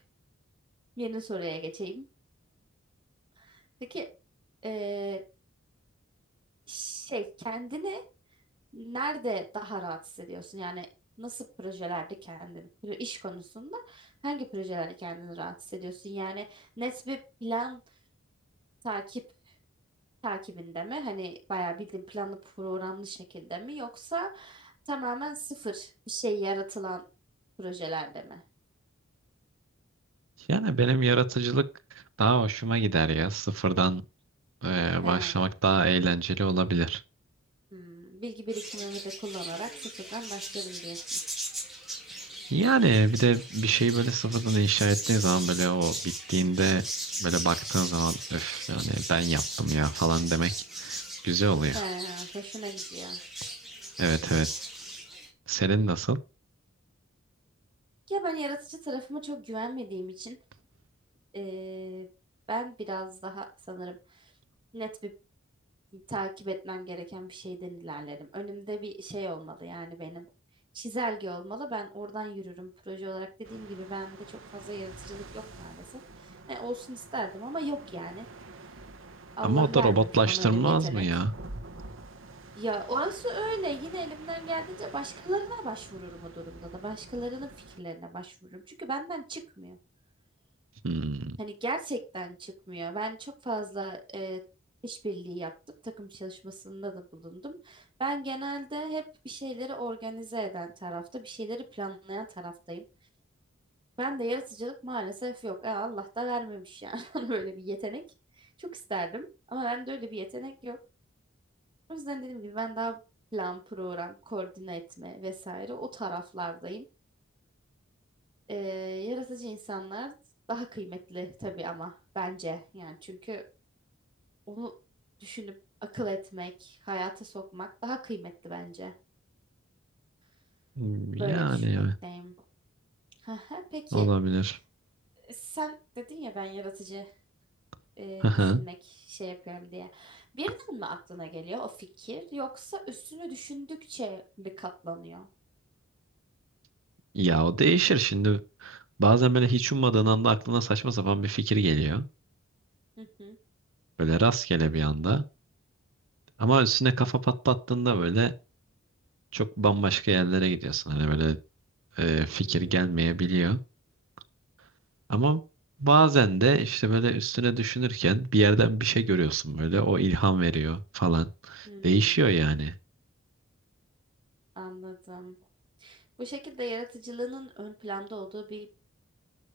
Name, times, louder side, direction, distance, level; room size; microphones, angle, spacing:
voice 1, 1.0-2.1 3.4-3.6 3.9-4.1 4.6-5.2 6.7-8.0 8.7-10.9 11.2-17.8 18.8-19.2 20.2-27.0 27.6-28.4 35.0-35.5 37.7-41.2 51.7-53.2 58.1-60.4 61.3-62.1 62.5-64.3 64.7-65.1 65.9-70.3 70.7-75.8 76.2-78.3 79.4-81.2 82.5-87.5 87.7-89.8 91.4-94.4 94.8-95.5 95.8-102.8 104.0-108.0 108.4-110.8 111.9-113.0 113.3-116.8 118.5-120.1 120.5-123.4 124.5-124.7 125.2-125.6 125.8-128.9 131.1-132.3 133.2-134.1 135.2-137.1 138.0-138.7 139.1-145.3 153.0-153.4 162.4-162.9 171.7-172.2 174.6-175.4 175.8-178.7, right 2 dB, 25° right, 2.8 m, -37 dB
voice 2, 30.5-31.6 32.2-34.0 34.6-37.0 42.5-46.8 47.2-50.5 50.8-51.0 51.2-51.8 54.0-54.5 55.5-56.2 79.4-81.3 90.8-91.4 130.8-132.0 133.9-134.6 138.2-138.6 147.1-152.0 154.0-155.2 156.4-158.3 159.3-161.4 162.0-163.6 165.1-165.4 165.8-172.7, right 3 dB, 85° right, 1.0 m, -25 dB
sound 1, 38.5-55.3, right 1 dB, ahead, 3.3 m, -38 dB
sound 2, 73.4-87.8, right 2 dB, 70° right, 1.5 m, -48 dB
11.5 x 6.6 x 4.9 m
head